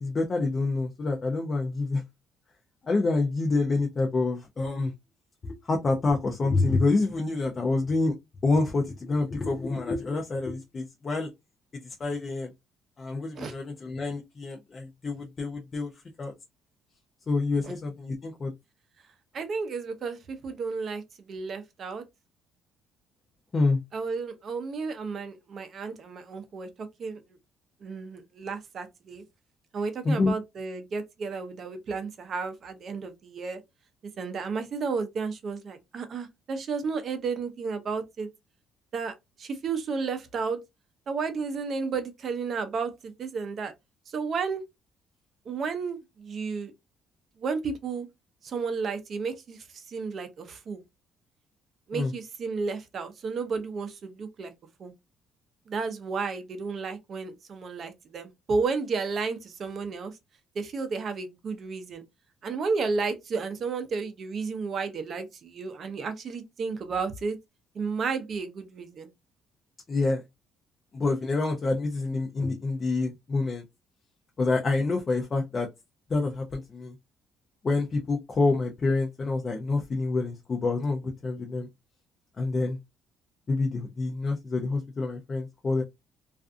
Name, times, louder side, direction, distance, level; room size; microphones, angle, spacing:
voice 1, 0.0-2.0 2.8-4.9 5.4-8.1 8.4-11.3 11.8-12.5 13.0-15.9 16.2-16.3 17.3-18.5 23.5-23.8 30.0-30.3 51.9-52.1 69.9-70.2 70.9-73.6 74.4-75.7 76.1-77.0 77.6-81.7 82.4-82.8 83.5-85.8, left 3 dB, 30° left, 0.4 m, -27 dB
voice 2, 19.3-22.0 23.9-27.2 27.8-29.2 29.7-33.6 34.2-38.3 38.9-40.6 41.1-43.7 44.1-44.6 45.5-46.7 47.4-48.1 48.4-50.8 51.9-54.5 54.8-54.9 55.7-60.1 60.6-62.0 62.4-67.4 67.7-69.1, right 4 dB, 40° right, 0.5 m, -32 dB
2.4 x 2.4 x 2.3 m
cardioid pair, 145°, 0 cm